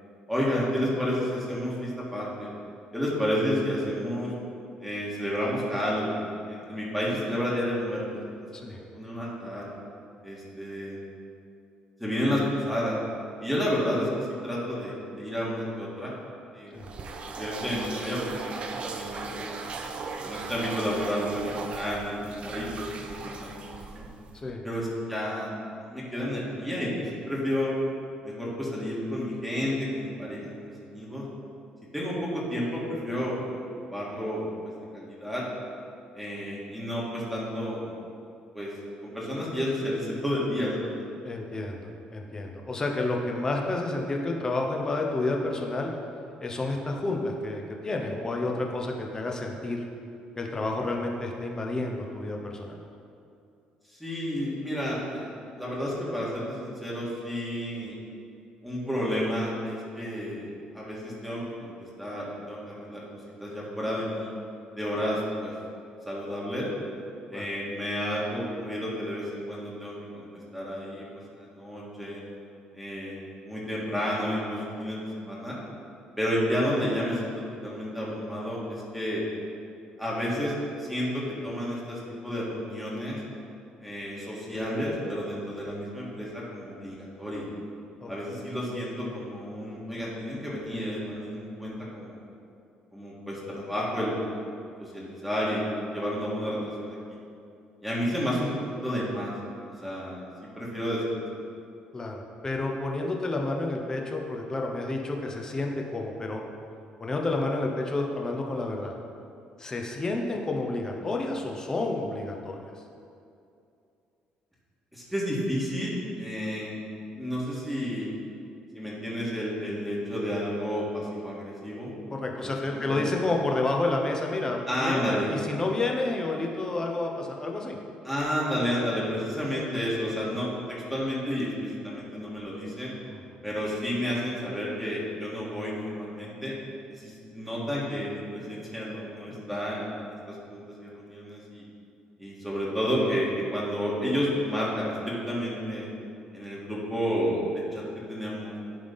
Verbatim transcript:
Oigan, ¿qué les parece si hacemos fiesta patria? ¿Qué les parece si hacemos, eh, celebramos Halloween? En en mi país se celebra Día de Muertos, entonces Sí. se pone un altar, este, se vienen las posadas. Y yo la verdad es que sí trato de de ir a una que otra, eh, este, me voy a presentar también porque en este ámbito laboral soy abogado, entonces hay ciertas obligaciones, ¿no? Sí. Pero es que ya no me queda energía y, pues, sí prefiero mejor, pues, salir con mi gente, con mi pareja, con mis amigos. Si tengo poco tiempo, prefiero ocuparlo, pues, de calidad, eh, y no, pues, tanto, pues, con personas que ya socialicé todo el día, ¿sabes? Entiendo, entiendo. O sea, que lo que más te hace sentir que el trabajo invade tu vida personal, eh, son estas juntas que que tienes, ¿o hay otra cosa que te haga sentir que el trabajo realmente está invadiendo tu vida personal? Sí, mira, la verdad es que para serte sincero, sí, un problema es que a veces tengo que contestar o tengo que arreglar cositas ya fuera de mi de horas, pues, saludables. Claro. Eh, me ha ocurrido que de vez en cuando tengo que contestar ahí, pues, en la noche, eh, muy temprano, incluso fines de semana, pero ya donde ya me siento totalmente abrumado es que a veces siento que toman estas tipo de reuniones, eh, sociales, pero dentro de la misma empresa como obligatorias. A veces sí Okey. lo siento como un: "Oigan, tienen que venir, eh, también cuenta como como, pues, trabajo el el socializar y llevar una buena relación aquí". Y a mí se me hace un poquito de más, o sea, sí prefiero descansar. Claro, pero poniéndote la mano en el pecho, porque claro, me has dicho que se siente como, pero poniéndote la mano en el pecho, hablando con la verdad, ¿se sienten como obligatorias o son obligatorias? Es que es difícil, eh, no sé si si me entiendes el el hecho de algo pasivo-agresivo, Correcto, o sea, te te lo dicen como por debajo de la mesa, mira, ven, ándale, y si no vienes, igualito algo va a pasar, ¿algo así? ándale, ándale, precisamente eso, o sea, no textualmente y explícitamente no me lo dicen, Ujú. pero sí me hacen saber que yo no voy normalmente, y si s notan que mi presencia no no está en en estas juntas y reuniones, y y sobre todo que que cuando ellos marcan estrictamente en el grupo de chat que tenemos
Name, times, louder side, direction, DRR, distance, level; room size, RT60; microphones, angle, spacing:
voice 1, 0.3-2.5 2.9-4.3 4.8-8.6 8.9-9.7 10.2-11.0 12.0-13.0 13.4-16.1 16.5-17.1 17.4-18.5 18.8-19.5 20.2-24.1 24.6-26.9 27.3-27.7 28.2-31.3 31.9-33.4 33.9-35.4 36.1-37.9 38.5-38.7 39.0-41.0 53.9-58.0 58.6-61.7 62.0-63.0 63.4-64.3 64.8-65.5 66.0-66.7 67.3-70.3 70.5-72.2 72.7-73.2 73.4-75.6 76.2-77.3 77.6-79.2 80.0-83.2 83.8-87.5 88.1-92.2 92.9-94.5 94.8-97.0 97.8-98.5 98.8-99.3 99.8-100.3 100.6-101.0 101.3-101.4 114.9-116.7 117.2-118.1 118.7-121.9 122.4-123.1 124.7-125.3 128.0-132.9 133.4-136.5 137.0-140.2 140.5-141.7 142.2-145.9 146.3-148.5, equal, ahead, -6 dB, 1.9 m, -31 dB
voice 2, 8.5-8.8 16.7-16.9 24.3-24.7 41.2-45.9 46.4-49.9 50.4-52.8 67.3-67.5 88.0-88.1 101.9-102.1 102.4-106.4 107.0-108.9 109.6-112.6 122.1-127.8 133.0-133.2, left 2 dB, 20° left, 1 dB, 1.0 m, -30 dB
sound 1, 16.8-24.4, right 4 dB, 45° right, 0.6 m, -38 dB
10.5 x 3.6 x 5.4 m, 2.5 s
cardioid pair, 120°, 3 cm